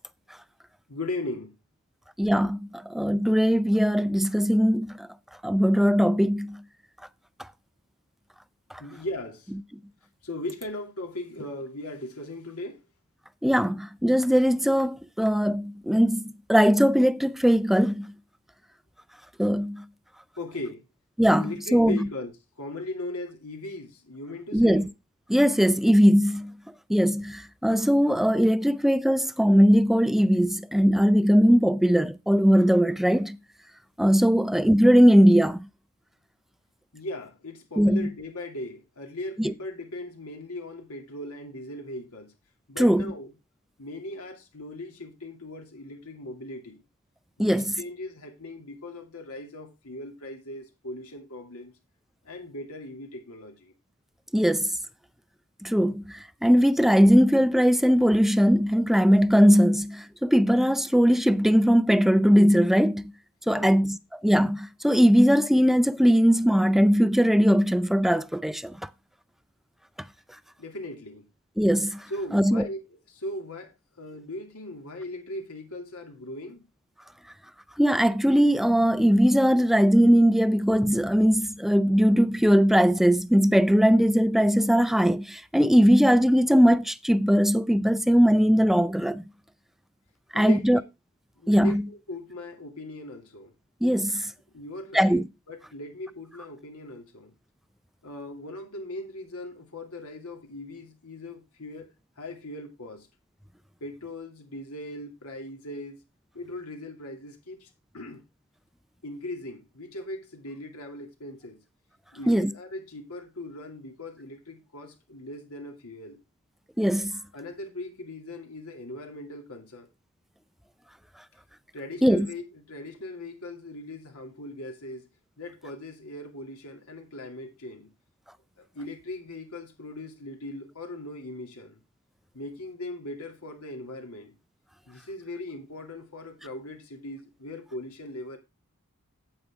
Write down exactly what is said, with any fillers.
Good evening. Yeah, uh, today we are discussing uh, about our topic. Yes. So, which kind of topic uh, we are discussing today? Yeah, just there is a uh, means rise of electric vehicle. Uh, Okay. yeah, Electric so vehicles, commonly known as E Vs, you mean to yes, say? yes, yes, E Vs. Yes, uh, so uh, electric vehicles, commonly called E Vs, and are becoming popular all over the world, right? Uh, so, uh, including India. Yeah, it's Yeah. popular day by day. Earlier, Ye- people depends mainly on petrol and diesel vehicles, but True. now many are slowly shifting towards electric mobility. This Yes. change is happening because of the rise of fuel prices, pollution problems, and better E V technology. Yes. True. And with rising fuel price and pollution and climate concerns, so people are slowly shifting from petrol to diesel, right? So as yeah, so E Vs are seen as a clean, smart, and future-ready option for transportation. Definitely. Yes. So Uh, so why? So why? Uh, do you think why electric vehicles are growing? yeah, actually, uh, E Vs are rising in India because uh, means uh, due to fuel prices, means petrol and diesel prices are high, and E V charging is a much cheaper, so people save money in the long run. And Let uh, me yeah, let me put my opinion also. yes. You are right, Thanks. but let me put my opinion also. Uh, one of the main reason for the rise of E Vs is a fuel, high fuel cost. Petrol's diesel prices, petrol diesel prices keeps increasing, which affects daily travel expenses. E Vs Yes, are cheaper to run because electric cost less than a fuel. yes, Another big reason is the environmental concern. Traditional yes, ve- traditional vehicles release harmful gases that causes air pollution and climate change. Electric vehicles produce little or no emission, making them better for the environment. This is very important for crowded cities where pollution level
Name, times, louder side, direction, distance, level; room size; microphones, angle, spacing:
voice 1, 0.9-1.5 8.8-9.5 10.2-12.8 20.4-20.8 21.3-24.9 36.9-42.3 42.7-43.3 43.8-46.8 47.4-51.7 52.2-53.7 63.5-63.8 70.6-71.3 72.1-76.7 90.3-90.8 91.4-93.5 94.5-95.2 95.5-97.3 98.0-101.9 102.2-103.1 103.8-106.0 106.3-108.2 109.0-111.6 112.1-116.2 117.3-119.9 121.7-125.1 125.4-127.9 128.6-131.8 132.3-134.3 134.9-138.4, left 1 dB, 85° left, 2.4 m, -39 dB
voice 2, 2.2-5.1 5.4-6.6 13.4-18.1 19.4-19.8 21.2-21.5 21.7-22.0 24.5-24.9 25.3-26.5 26.9-33.4 34.0-35.6 37.8-38.1 39.4-39.5 42.8-43.0 47.4-47.7 54.3-54.7 55.6-63.0 63.5-64.0 64.2-68.8 71.6-71.9 72.3-72.7 77.8-89.2 90.3-90.8 91.5-91.8 93.8-94.2 94.9-95.3 112.3-112.5 116.8-117.1 122.0-122.3, equal, ahead, 0.4 m, -20 dB
8.7 x 8.4 x 3.5 m
head